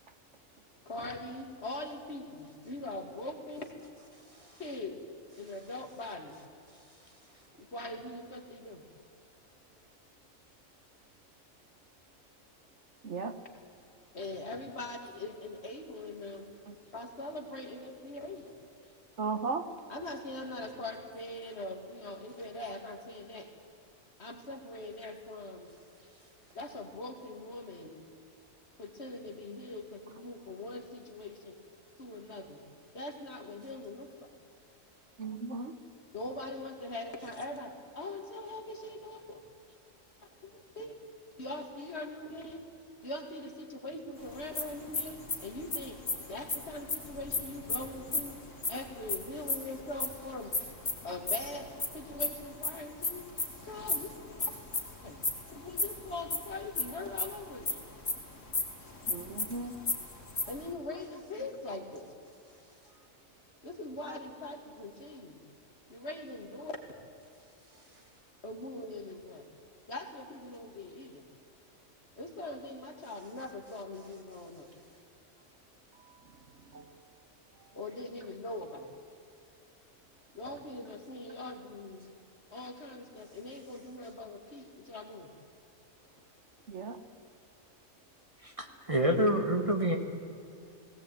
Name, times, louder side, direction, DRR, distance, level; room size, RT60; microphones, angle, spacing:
voice 1, 0.9-3.6 4.6-5.0 5.4-6.3 7.6-8.8 14.1-16.5 16.9-18.5 19.9-23.5 24.2-25.7 26.5-28.0 28.8-31.5 32.0-32.6 32.9-34.3 36.1-39.4 40.4-41.0 41.4-42.6 43.0-46.0 46.3-48.4 48.7-50.5 51.0-51.7 51.9-53.2 53.7-54.1 55.0-55.2 55.5-57.9 60.5-62.1 63.6-65.4 65.9-66.7 68.4-69.5 69.9-71.2 72.2-74.7 77.7-78.9 80.3-82.1 82.5-85.3, left 2 dB, 55° left, 4 dB, 2.6 m, -42 dB
voice 2, 19.2-19.6 35.2-35.7 59.1-59.7 76.7-76.8 86.7-87.0, right 4 dB, 60° right, 9 dB, 1.5 m, -36 dB
sound 1, 44.3-50.1 50.5-57.8 58.1-58.2 58.4-58.6 58.9-60.7, left 3 dB, 70° left, 3.3 m, -33 dB
voice 3, 88.6-90.0, equal, 25° right, 5 dB, 1.8 m, -27 dB
19.5 x 17.0 x 9.2 m, 2.6 s
omnidirectional pair, 1.4 m